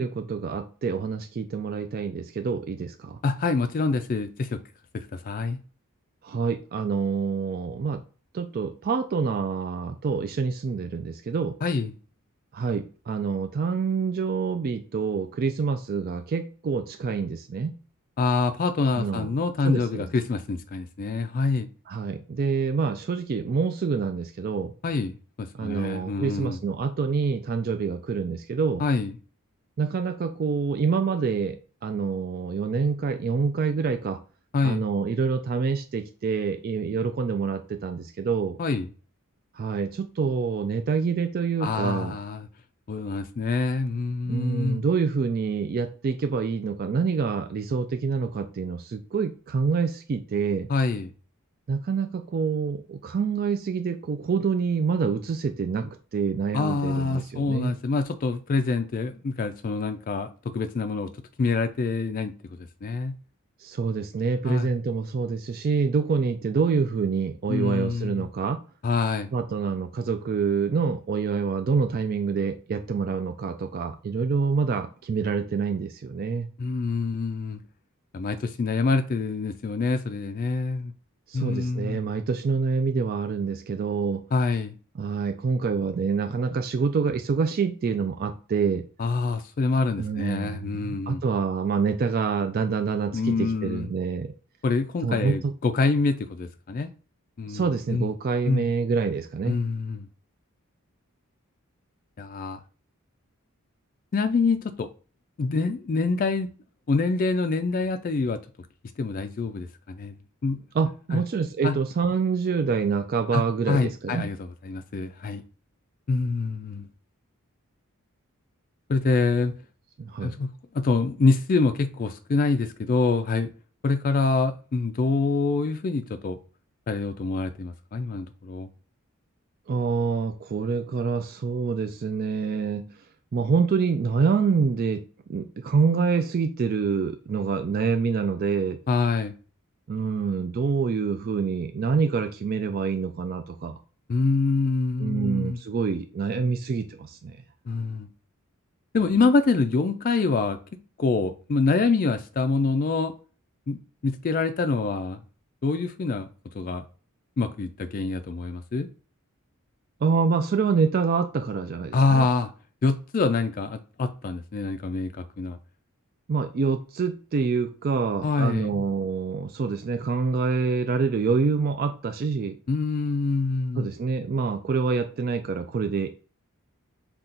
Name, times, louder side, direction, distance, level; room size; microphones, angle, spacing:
voice 1, 0.0-3.2 6.2-8.0 8.3-11.6 12.5-17.7 19.0-19.3 19.6-20.1 21.9-24.7 25.5-28.8 29.8-34.2 34.6-38.6 39.5-42.2 44.3-50.7 51.7-57.7 63.6-68.6 69.3-76.5 81.3-84.2 85.0-88.9 90.0-94.3 95.0-95.5 97.5-99.6 110.7-114.2 120.0-120.3 129.7-132.8 133.3-135.0 135.3-138.8 139.9-143.7 145.0-147.4 160.0-162.3 166.3-172.6 173.8-176.2, right 5 dB, 45° right, 0.3 m, -26 dB
voice 2, 3.2-4.6 4.9-5.6 11.6-11.9 18.2-21.7 24.8-25.1 25.4-26.6 28.8-29.1 34.5-34.8 38.6-38.9 41.6-42.5 42.9-44.8 50.7-51.1 56.5-61.1 61.4-62.3 62.8-63.1 64.5-64.7 67.5-68.3 68.8-69.3 76.6-77.6 78.1-80.9 81.3-82.0 84.3-84.7 89.0-91.2 93.1-93.9 94.6-96.9 97.4-98.1 98.5-98.6 99.5-100.1 102.2-102.6 104.1-104.9 105.4-106.5 106.9-108.4 109.0-110.1 110.4-110.6 111.1-111.2 111.6-111.8 113.3-115.4 116.1-116.9 118.9-119.5 120.2-123.5 123.8-126.4 126.9-128.7 138.9-139.3 144.1-145.6 147.7-148.1 148.9-150.6 151.0-153.1 153.7-155.2 155.6-156.3 156.5-156.8 157.4-158.9 161.9-162.5 162.8-165.6 168.2-168.7 172.7-173.9, left 4 dB, 40° left, 0.4 m, -25 dB
5.6 x 2.3 x 3.8 m
head